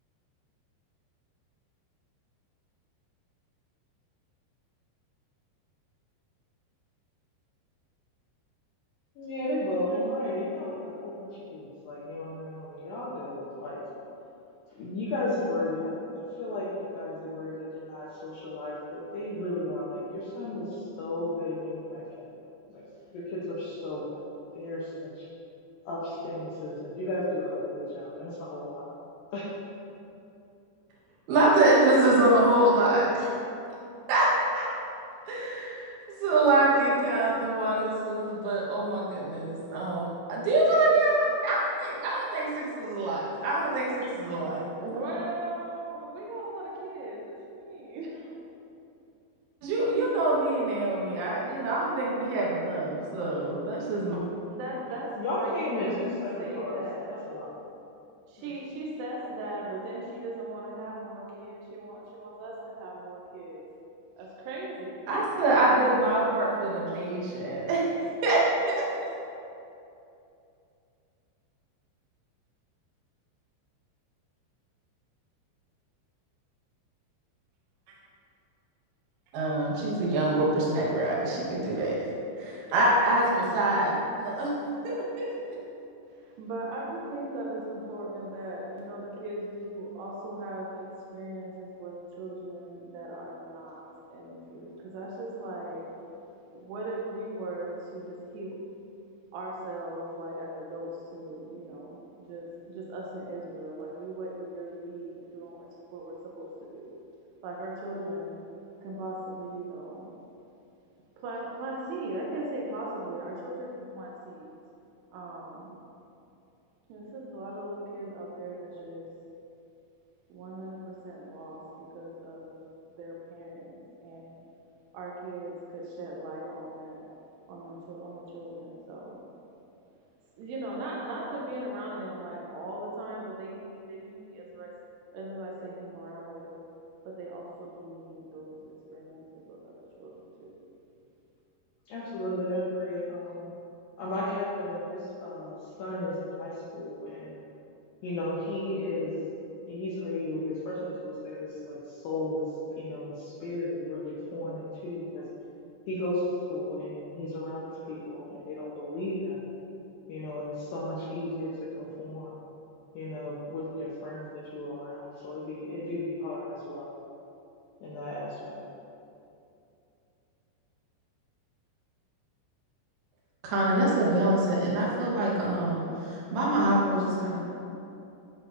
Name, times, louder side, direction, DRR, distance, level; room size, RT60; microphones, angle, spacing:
voice 1, 9.2-13.8 14.8-15.9 16.4-22.2 22.7-22.8 23.1-24.2 24.5-25.3 25.9-28.9 29.3-29.5 55.2-56.8 57.1-57.5 141.9-143.5 144.0-147.4 148.0-149.2 149.7-152.5 152.8-155.3 155.9-156.2 156.5-159.4 160.1-162.4 162.9-166.9 167.8-168.6, left 1 dB, 85° left, -8 dB, 2.0 m, -34 dB
voice 2, 31.3-33.3 34.1-34.3 34.5-34.7 35.3-35.9 36.2-44.6 49.6-54.2 65.1-67.8 68.2-68.4 68.7-68.8 79.3-82.0 82.4-84.5 84.8-85.3 173.4-177.4, right 2 dB, 70° right, -5 dB, 3.3 m, -25 dB
voice 3, 44.4-48.5 54.5-57.2 58.3-63.6 64.2-65.1 66.9-67.0 77.9-78.0 86.1-93.8 94.1-95.8 96.5-98.6 99.3-102.0 102.3-106.5 106.7-106.9 107.4-108.4 108.8-110.1 111.2-114.5 115.1-115.7 116.9-119.1 120.3-122.6 123.0-124.4 124.9-127.0 127.5-129.2 130.4-134.7 135.1-136.5 137.1-138.6 138.9-140.5, right 1 dB, 90° right, -4 dB, 3.3 m, -39 dB
13.0 x 4.8 x 2.6 m, 2.7 s
omnidirectional pair, 5.5 m